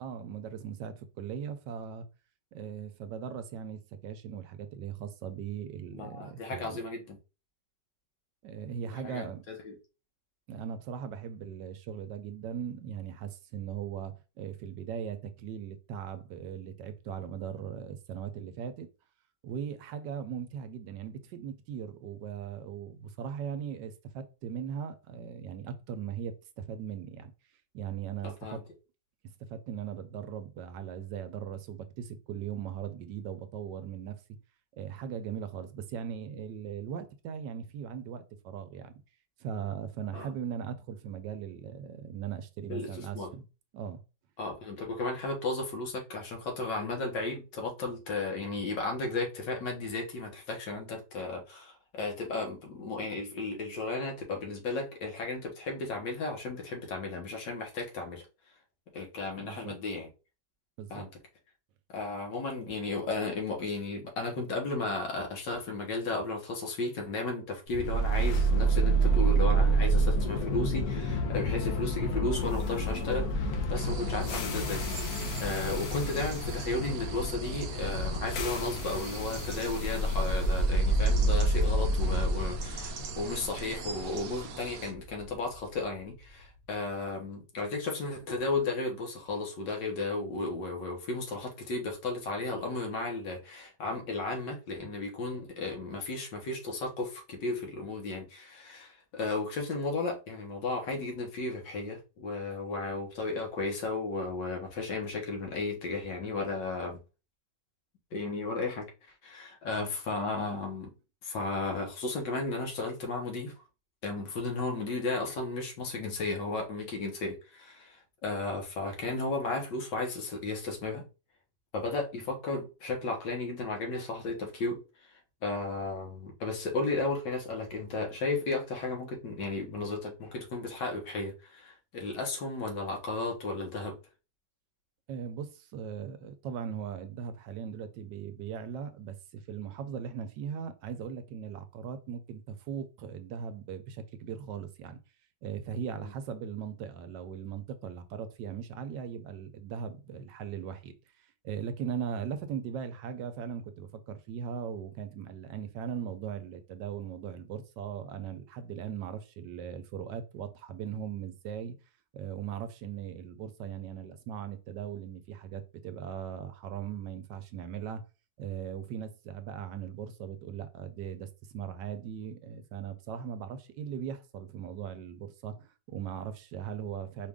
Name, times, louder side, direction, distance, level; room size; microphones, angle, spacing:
voice 1, 0.0-2.1 2.5-6.8 8.4-9.4 10.5-18.9 19.4-27.3 27.7-28.6 29.5-34.2 34.7-38.9 39.4-43.4 43.7-44.0 59.4-59.7 60.8-61.0 135.1-145.0 145.4-161.8 162.1-168.0 168.4-177.3, right 8 dB, 80° right, 1.2 m, -39 dB
voice 2, 5.9-7.2 8.8-9.8 28.2-28.6 40.1-40.3 42.7-43.3 44.4-58.2 58.9-60.1 60.9-61.1 61.9-74.8 75.1-107.0 108.1-108.9 109.2-110.9 111.2-113.5 114.0-121.0 121.7-134.0 146.0-146.1, left 3 dB, 85° left, 1.9 m, -34 dB
sound 1, 67.7-85.8, right 2 dB, 65° left, 1.1 m, -28 dB
sound 2, 73.7-84.9, right 7 dB, 60° right, 1.1 m, -44 dB
5.0 x 2.5 x 3.5 m
omnidirectional pair, 1.9 m